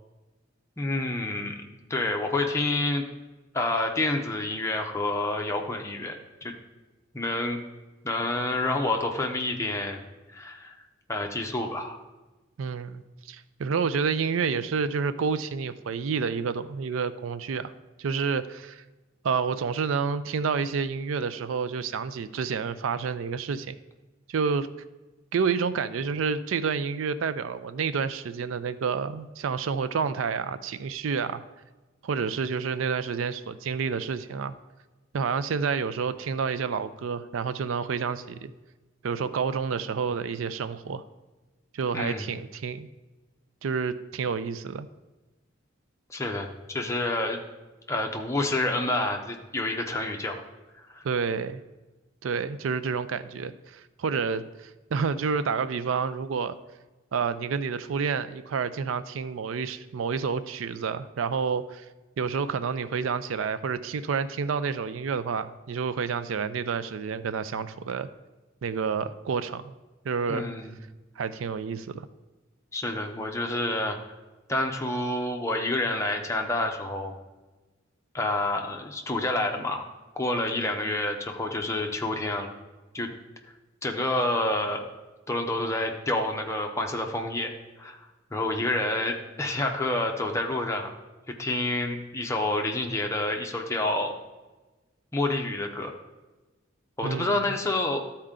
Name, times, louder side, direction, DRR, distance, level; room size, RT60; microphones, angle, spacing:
voice 1, 0.8-3.0 3.5-6.2 6.4-6.5 7.1-7.6 8.0-10.8 11.1-12.0 41.9-42.3 46.1-47.4 47.9-50.4 50.9-51.0 70.3-70.8 72.7-74.0 74.5-77.1 78.1-79.8 80.2-82.5 82.9-83.1 83.8-84.8 85.3-87.5 87.8-88.0 88.3-90.9 91.4-94.1 95.1-95.9 97.0-98.0, left 2 dB, 15° left, 2 dB, 0.7 m, -28 dB
voice 2, 12.6-17.7 18.0-18.8 19.2-23.8 24.3-24.7 25.3-31.4 32.0-34.5 35.1-38.5 39.0-41.0 41.7-42.9 43.6-44.9 51.0-51.6 52.2-56.6 57.1-61.9 62.2-68.1 68.6-69.7 70.0-70.5 71.2-72.1 97.0-97.5, right 5 dB, 80° right, 14 dB, 0.4 m, -29 dB
13.0 x 4.4 x 3.7 m, 1.2 s
head